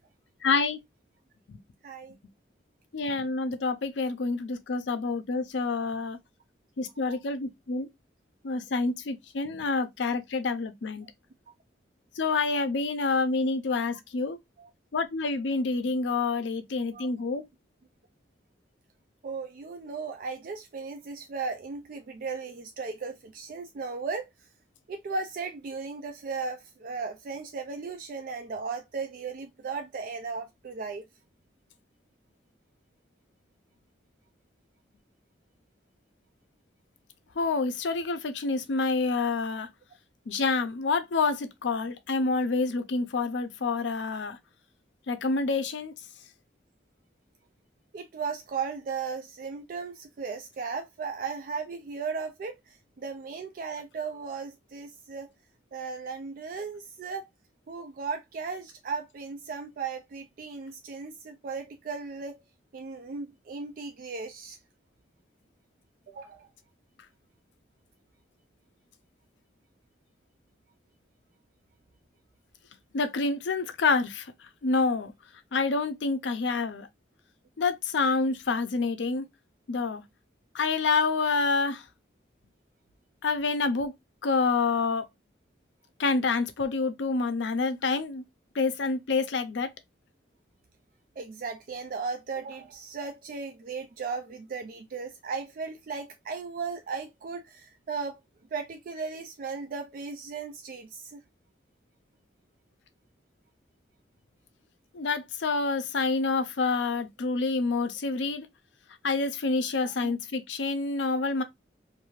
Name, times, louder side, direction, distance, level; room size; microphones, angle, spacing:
voice 1, 0.4-0.8 1.5-1.6 2.9-6.2 6.8-7.9 8.4-11.0 12.2-14.4 14.9-17.4 37.4-39.7 40.3-44.4 45.1-45.9 72.9-74.3 74.6-75.1 75.5-76.9 77.6-79.3 79.7-80.0 80.5-81.8 83.2-83.9 84.2-85.0 86.0-88.2 88.6-89.7 104.9-108.5 109.0-111.4, left 4 dB, 80° left, 0.5 m, -27 dB
voice 2, 1.8-2.2 7.1-7.2 11.5-11.6 14.6-14.7 16.9-17.1 19.2-24.3 24.9-31.0 47.9-55.3 55.7-57.2 57.7-62.4 62.7-64.6 66.1-66.5 91.2-98.2 98.5-101.2 109.8-110.1, right 5 dB, 50° right, 0.3 m, -36 dB
2.5 x 2.4 x 3.0 m
head